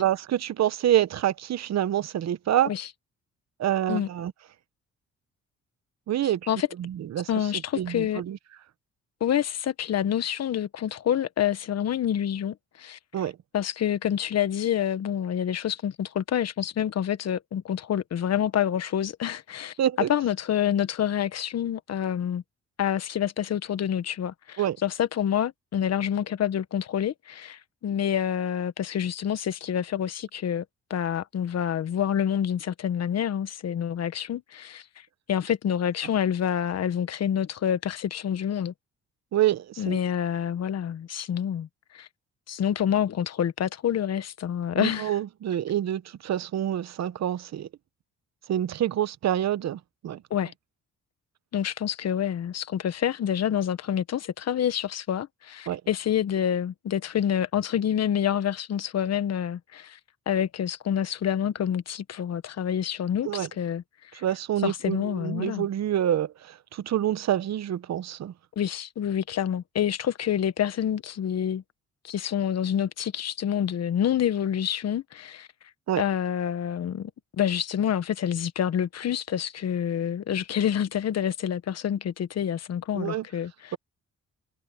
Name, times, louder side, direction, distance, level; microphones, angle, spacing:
voice 1, 0.0-2.7 3.6-4.3 6.1-6.4 6.8-7.5 7.8-8.4 13.1-13.4 19.8-20.1 24.6-24.8 39.3-40.0 44.7-47.7 48.5-50.2 55.7-55.8 63.2-63.5 64.1-68.3 75.9-76.0 82.9-83.2, right 11 dB, 60° right, 1.0 m, -27 dB
voice 2, 7.3-8.2 9.2-13.0 13.5-19.7 20.1-22.4 22.8-30.6 30.9-34.8 35.3-38.7 39.8-41.7 41.9-42.1 42.5-45.1 50.3-50.5 51.5-60.0 60.3-63.8 64.1-64.2 64.6-65.7 68.6-71.6 72.0-75.5 76.0-83.7, left 9 dB, 60° left, 1.3 m, -27 dB
cardioid pair, 90°, 30 cm